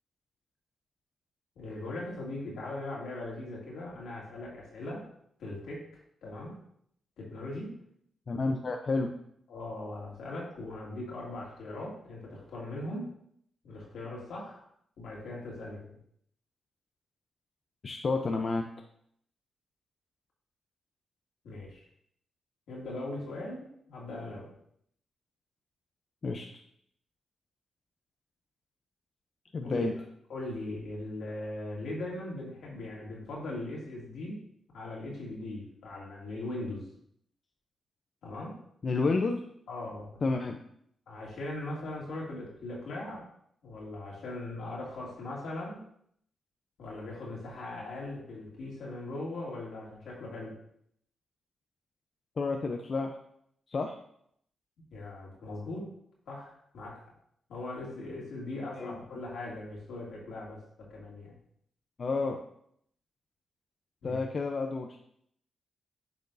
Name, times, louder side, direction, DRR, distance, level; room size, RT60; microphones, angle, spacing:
voice 1, 1.6-5.0 5.4-5.9 6.2-6.5 7.2-7.7 9.5-13.1 13.6-14.6 15.0-16.0 21.4-21.8 22.7-24.5 29.6-29.9 30.3-34.4 34.7-36.9 38.2-38.6 39.7-40.2 41.1-43.2 43.6-45.8 46.8-50.5 54.9-55.9 56.3-57.1 57.5-61.4 64.0-64.2, left 2 dB, 80° left, -4 dB, 2.4 m, -39 dB
voice 2, 8.3-9.1 17.8-18.6 26.2-26.5 29.5-29.9 38.8-39.4 40.2-40.6 52.4-53.1 53.7-54.0 58.8-59.0 62.0-62.4 64.0-65.0, left 3 dB, 55° left, 3 dB, 0.6 m, -30 dB
9.0 x 5.0 x 2.7 m, 0.69 s
cardioid pair, 60°, 0 cm